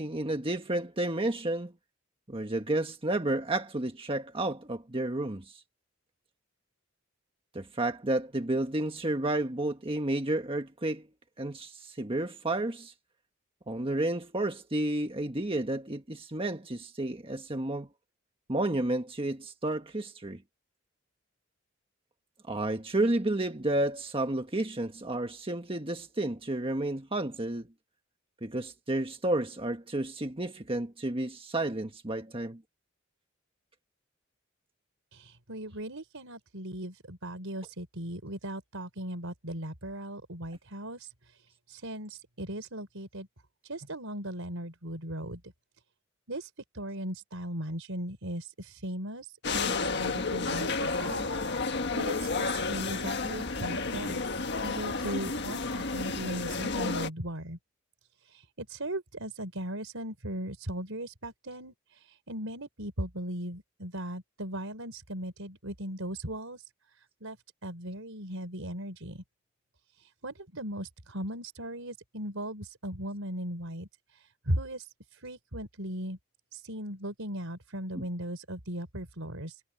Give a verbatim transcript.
in a different dimension where the guests never actually check out of their rooms. The fact that the building survived both a major earthquake and severe fires only reinforced the idea that it is meant to stay as a mo- monument to its dark history. I truly believe that some locations are simply destined to remain haunted because their stories are too significant to be silenced by time. We really cannot leave Baguio City without talking about the Laperal White House, since it is located just along the Leonard Wood Road. This Victorian style mansion is famous for its architectural style, spanning the eighteenth to early twentieth World War. It served as a garrison for soldiers back then, and many people believe that the violence committed within those walls left a very heavy energy. One of the most common stories involves a woman in white who is frequently seen looking out from the windows of the upper floors.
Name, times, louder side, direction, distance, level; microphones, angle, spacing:
voice 1, 0.0-1.7 2.3-5.6 7.5-11.0 11.4-12.9 13.7-17.9 18.5-20.4 22.5-27.7 28.4-32.6, right 1 dB, 25° right, 1.4 m, -31 dB
voice 2, 35.1-43.3 43.6-45.5 46.3-51.3 51.5-57.6 58.2-66.7 66.9-67.4 67.6-69.2 69.9-76.2 76.5-79.6, right 1 dB, 90° right, 4.0 m, -38 dB
sound 1, 49.4-57.1, left 3 dB, 55° left, 1.6 m, -31 dB
head